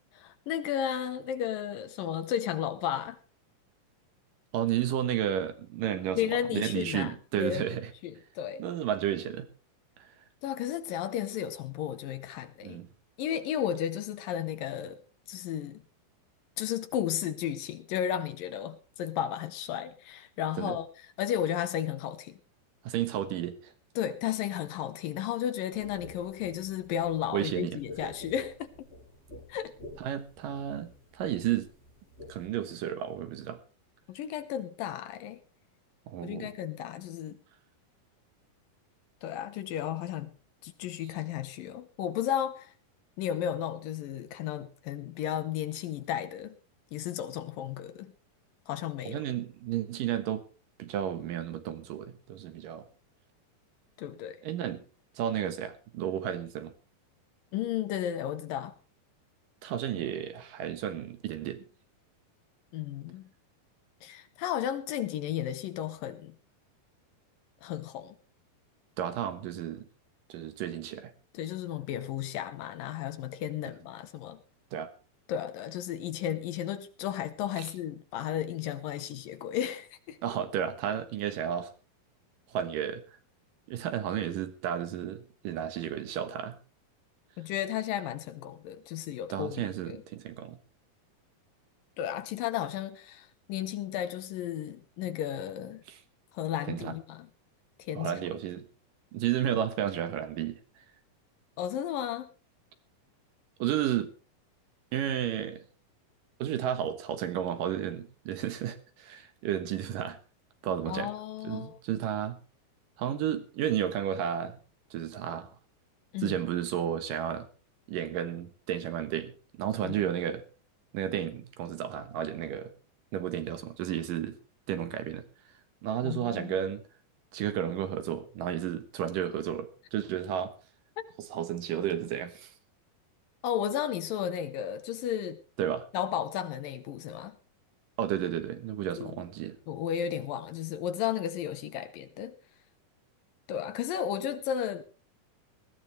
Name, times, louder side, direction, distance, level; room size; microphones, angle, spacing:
voice 1, 0.2-3.2 6.1-7.8 8.0-8.6 10.4-12.8 13.2-15.0 15.3-15.8 16.6-20.9 21.2-22.4 24.0-28.9 29.5-29.7 34.1-35.4 36.2-37.4 39.2-40.3 40.6-42.7 43.2-46.6 46.9-48.1 48.7-49.2 54.0-54.4 57.5-58.7 62.7-63.3 64.0-66.4 67.6-68.2 71.3-74.4 75.3-80.2 87.4-90.0 92.0-95.8 96.3-97.3 97.8-98.2 101.6-102.3 110.9-111.8 116.1-116.4 119.8-120.0 126.0-126.7 133.4-135.4 135.9-137.4 139.0-139.2 139.7-142.3 143.5-144.8, left 10 dB, 75° left, 2.7 m, -33 dB
voice 2, 4.5-6.2 6.5-7.9 8.6-9.5 12.6-12.9 20.6-20.8 22.8-23.7 27.3-27.8 30.0-31.7 32.3-33.6 36.1-36.5 49.1-50.4 50.8-52.9 54.4-54.8 55.2-56.7 59.6-61.6 69.0-69.9 70.3-71.1 74.7-74.9 77.6-77.7 80.2-81.7 82.5-83.2 83.7-86.6 89.3-90.6 95.9-96.0 96.7-96.9 97.9-98.7 99.1-100.6 103.6-104.1 104.9-105.6 106.4-110.2 110.6-111.1 111.4-112.4 113.0-114.6 114.9-115.5 116.2-117.5 117.9-120.4 120.9-122.7 123.1-124.4 124.7-125.2 125.8-126.8 127.3-130.5 131.3-132.5 135.6-135.9 138.0-139.6, right 10 dB, 70° right, 2.7 m, -32 dB
sound 1, 25.7-32.5, left 2 dB, 15° left, 8.1 m, -49 dB
20.0 x 14.0 x 3.3 m
omnidirectional pair, 4.2 m